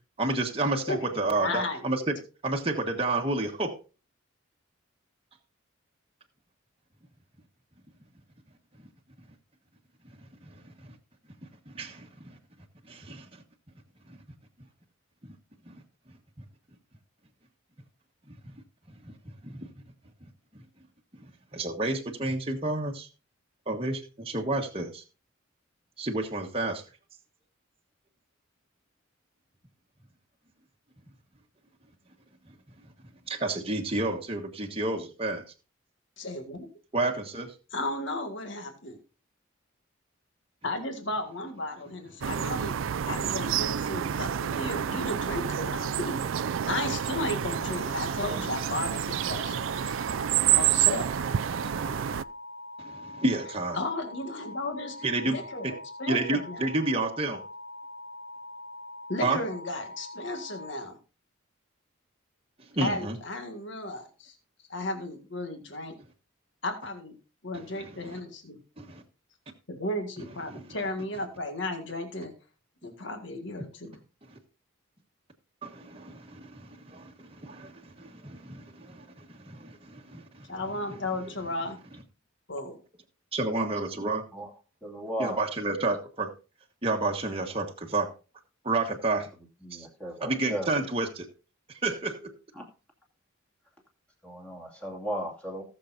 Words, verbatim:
I'm gonna just I'm gonna stick with the uh, I'm gonna stick I'm gonna stick with the Don Julio. It's a race between two cars. Oh, they should, I should watch this. See which one's faster. That's a G T O too. The G T Os is fast. Say what? What happened, sis? I don't know what happened. I just bought one bottle of Hennessy. I still ain't gonna drink. I told you I bought it for yeah, calm. Oh, you know, I noticed. Yeah, they do. They, yeah, they do. They do be on film. Liquor huh? got expensive now. Mm-hmm. I, didn't, I didn't realize. I haven't really drank. I probably wouldn't drink the Hennessy. The Hennessy probably tear me up right now. I ain't drank it in probably a year or two. Shalom, Elder Torah. Shalom, Elder Torah. Yahweh Shem Yashar. Yahweh Shem Yashar Kathar. Barakathar. I be getting tongue twisted. What's going on? Shalom. Shalom.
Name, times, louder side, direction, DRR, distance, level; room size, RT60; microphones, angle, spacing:
voice 1, 0.2-2.1 2.4-3.7 10.5-10.9 11.7-12.4 12.9-13.3 14.1-14.2 15.7-15.8 19.4-19.7 21.5-23.1 23.7-25.0 26.0-26.8 33.3-35.4 36.9-37.5 44.5-44.6 51.8-52.1 52.8-53.8 55.0-55.7 56.1-57.4 59.2-59.4 62.7-63.2 67.7-68.2 68.8-69.0 70.5-70.6 75.6-80.5 83.3-84.2 85.2-86.3 86.8-88.1 88.6-89.3 89.7-89.9 90.2-91.3 91.8-92.3, right 2 dB, 25° right, 2 dB, 1.3 m, -30 dB
voice 2, 1.3-1.9 36.2-36.7 37.7-39.0 40.6-42.7 43.0-46.2 46.7-50.0 50.5-51.2 53.7-55.0 55.2-56.7 59.1-61.0 62.8-64.4 64.7-65.9 66.6-67.1 67.4-68.6 69.7-72.3 72.8-74.0 80.5-81.8 82.5-82.7, left 2 dB, 60° left, 5 dB, 1.9 m, -34 dB
sound 1, 42.2-52.2, right 10 dB, 70° right, 0.4 m, -28 dB
sound 2, 47.4-60.8, left 2 dB, 75° left, 5.6 m, -43 dB
voice 3, 84.8-85.4 89.6-90.7 92.6-92.7 94.2-95.6, equal, 5° left, 0 dB, 2.4 m, -35 dB
19.0 x 6.8 x 2.6 m, 0.33 s
head